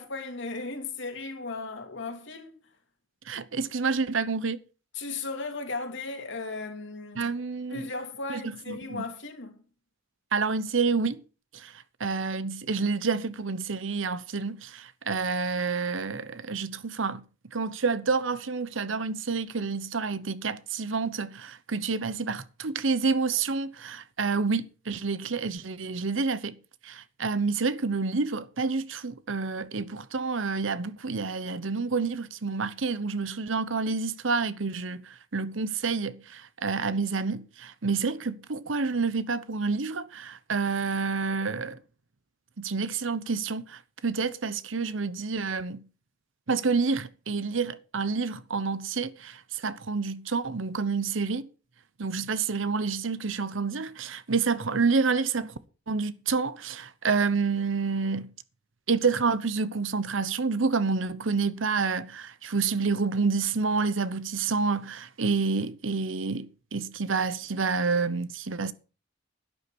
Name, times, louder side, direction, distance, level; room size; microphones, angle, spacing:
voice 1, 0.0-2.6 4.9-7.3 7.7-9.6, left 3 dB, 65° left, 2.7 m, -36 dB
voice 2, 3.3-4.6 7.2-7.9 8.3-9.1 10.3-11.2 11.5-11.7 12.0-17.2 17.5-26.6 26.8-41.8 42.6-45.9 46.5-51.5 52.0-55.5 55.9-58.3 58.9-68.7, right 4 dB, 75° right, 0.9 m, -28 dB
11.5 x 9.9 x 4.5 m
head